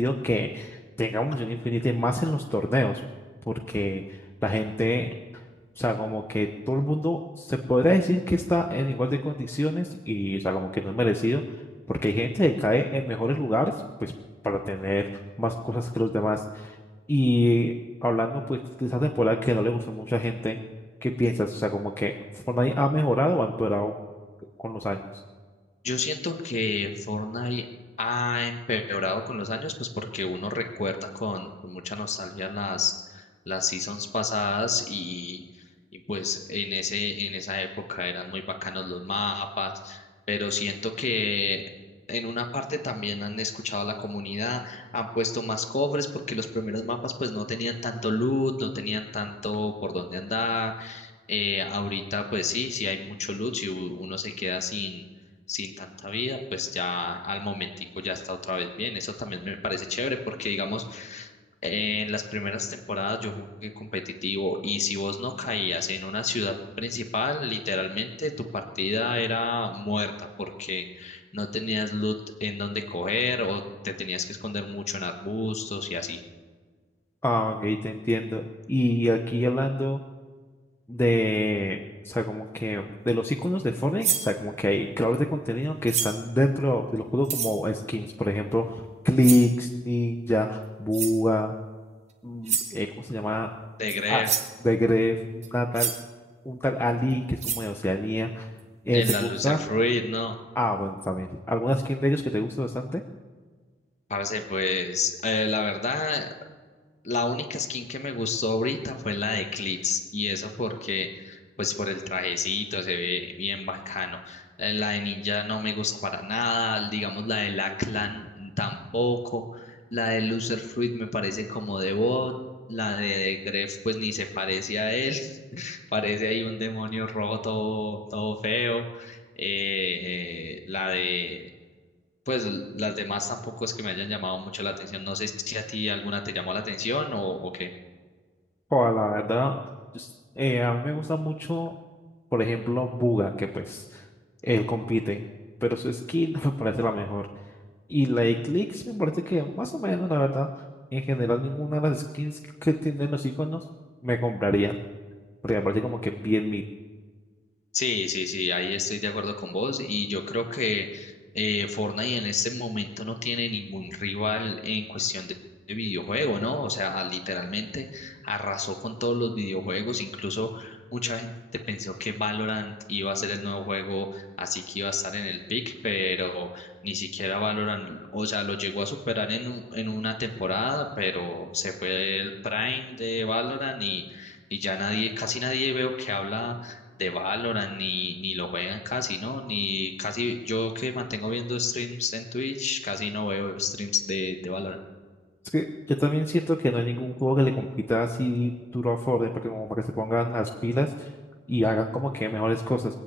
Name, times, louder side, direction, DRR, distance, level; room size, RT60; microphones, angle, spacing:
voice 1, 0.0-3.0 3.5-5.1 5.8-11.4 11.9-14.1 14.4-15.1 15.4-16.8 17.1-17.7 18.0-20.6 21.0-23.9 24.6-25.1 77.2-80.0 80.9-81.8 82.0-91.5 92.2-93.5 94.1-94.2 94.6-95.9 96.4-98.5 98.8-99.6 100.6-103.0 138.7-139.6 139.9-140.1 140.4-141.8 142.3-144.1 144.4-145.2 145.6-147.2 147.9-150.5 150.9-153.6 154.0-154.8 155.4-156.6 195.5-201.1 201.5-202.9, left 1 dB, 15° left, 3 dB, 0.7 m, -26 dB
voice 2, 25.8-27.7 28.0-35.4 35.9-41.6 42.1-55.0 55.5-61.3 61.6-76.2 93.8-94.3 98.9-100.4 104.1-106.3 107.0-122.3 122.7-131.5 132.3-137.7 157.7-165.3 165.7-171.3 171.7-194.8, left 3 dB, 40° left, 6 dB, 1.3 m, -29 dB
sound 1, 84.0-84.3 85.9-86.3 87.2-87.6 89.2-89.5 90.9-91.2 92.5-92.8 93.9-94.0 94.2-94.6 95.4-95.5 95.7-96.0 97.4-97.7 98.6-98.7 99.0-99.3, right 8 dB, 40° right, 1.5 m, -28 dB
22.0 x 7.6 x 8.7 m, 1.5 s
head